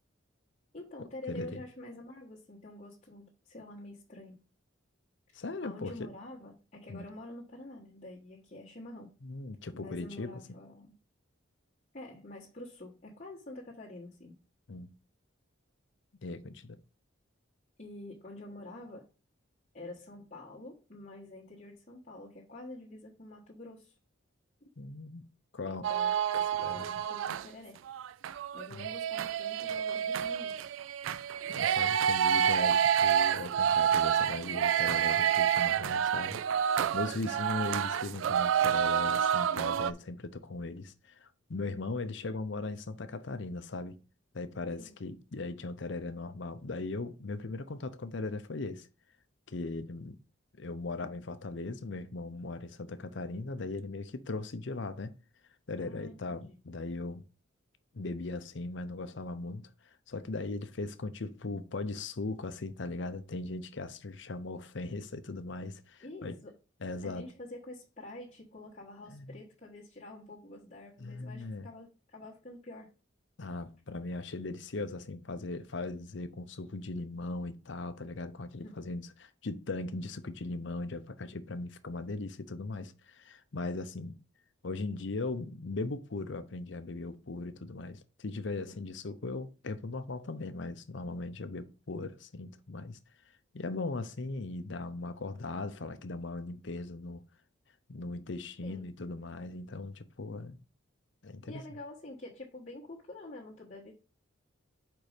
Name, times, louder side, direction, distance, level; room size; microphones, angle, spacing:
voice 1, 0.7-4.4 5.6-9.1 9.7-10.9 11.9-14.3 17.8-19.0 19.7-23.9 24.6-24.7 25.7-27.8 28.5-30.5 44.8-45.0 55.8-56.5 66.0-66.5 67.0-72.9 78.6-78.7 88.5-88.8 98.6-98.9 101.5-103.9, left 1 dB, 35° left, 1.4 m, -47 dB
voice 2, 1.3-1.6 5.3-6.1 6.9-7.1 9.2-10.3 14.7-14.9 16.2-16.8 24.8-25.2 25.5-25.9 26.3-27.0 28.7-28.9 31.5-36.7 36.9-44.0 44.3-48.9 49.5-50.2 50.6-55.1 55.7-57.2 57.9-59.7 60.1-66.4 66.8-67.3 69.1-69.4 71.0-71.7 73.4-84.2 84.6-93.0 93.5-97.2 97.9-100.6 101.2-101.6, left 3 dB, 60° left, 0.7 m, -39 dB
sound 1, 25.8-27.5 27.9-39.9, right 9 dB, 75° right, 0.3 m, -28 dB
5.3 x 4.6 x 5.0 m
head